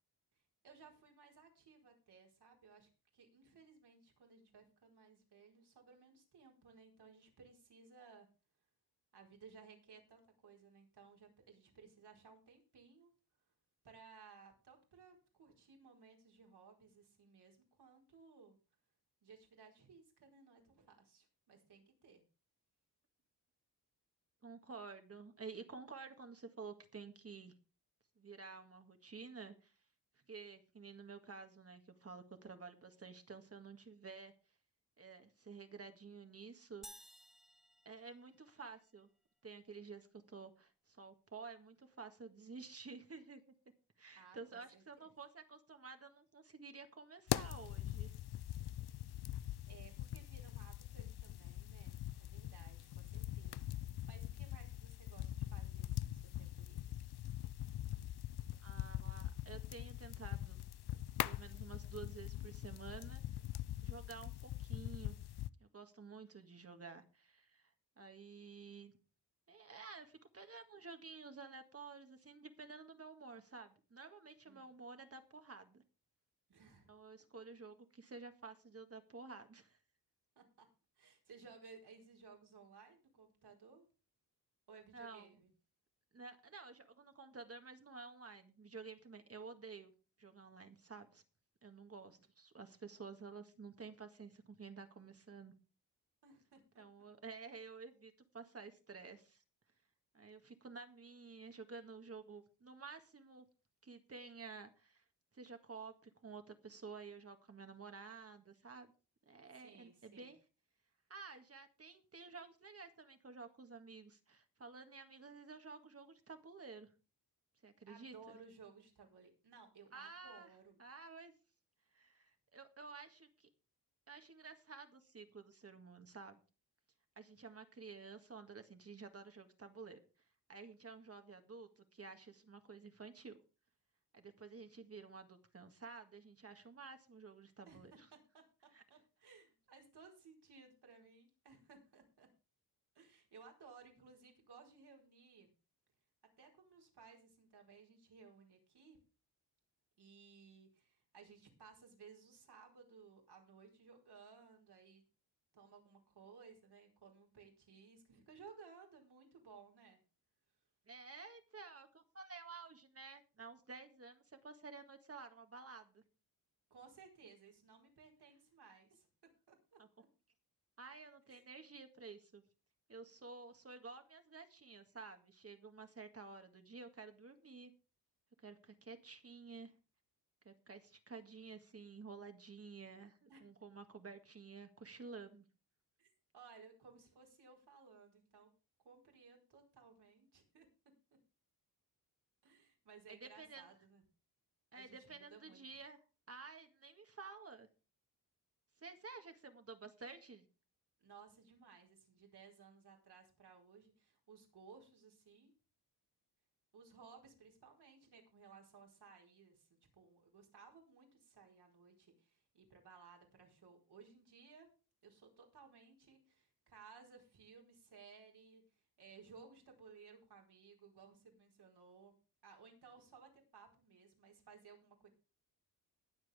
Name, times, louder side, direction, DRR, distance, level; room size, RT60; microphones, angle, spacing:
voice 1, 0.3-8.3 9.1-13.1 13.8-18.6 19.2-22.2 44.2-45.1 49.6-57.0 74.4-74.7 76.5-76.9 80.4-80.7 81.0-83.9 84.7-85.5 96.2-96.8 109.6-110.3 117.9-120.8 137.6-137.8 138.3-138.4 138.9-142.3 142.9-145.5 146.4-149.0 150.0-155.0 155.5-160.0 166.7-169.1 169.5-170.1 171.3-171.4 183.3-183.5 186.0-188.5 188.8-190.7 192.4-194.0 194.7-195.8 201.0-205.5 206.7-214.7 215.0-222.1 222.4-225.1, right 5 dB, 75° right, 1 dB, 4.6 m, -60 dB
voice 2, 24.4-27.5 28.2-29.8 30.3-34.3 35.0-36.9 37.9-39.1 39.4-43.4 44.0-48.2 58.6-60.6 61.2-63.2 63.8-65.2 65.6-68.9 69.5-75.8 76.9-79.8 84.9-85.4 86.1-89.9 90.2-91.2 91.6-95.5 96.8-99.4 100.1-103.5 103.8-105.0 105.3-108.9 109.3-110.4 111.1-116.9 117.6-118.4 119.9-120.5 120.8-121.3 121.9-123.5 124.1-126.4 127.2-130.0 130.5-133.4 134.1-138.1 138.7-138.8 160.9-166.0 169.8-169.9 170.8-172.4 172.9-177.7 178.4-179.7 180.5-185.5 193.1-193.7 194.7-196.0 196.3-197.7 198.8-200.5, right 4 dB, 35° right, 7 dB, 1.8 m, -52 dB
sound 1, 36.8-38.8, equal, ahead, 0.5 m, -58 dB
sound 2, 47.3-65.5, left 13 dB, 75° left, 0.6 m, -43 dB
21.0 x 7.6 x 3.6 m, 0.33 s
wide cardioid pair, 125°, 40 cm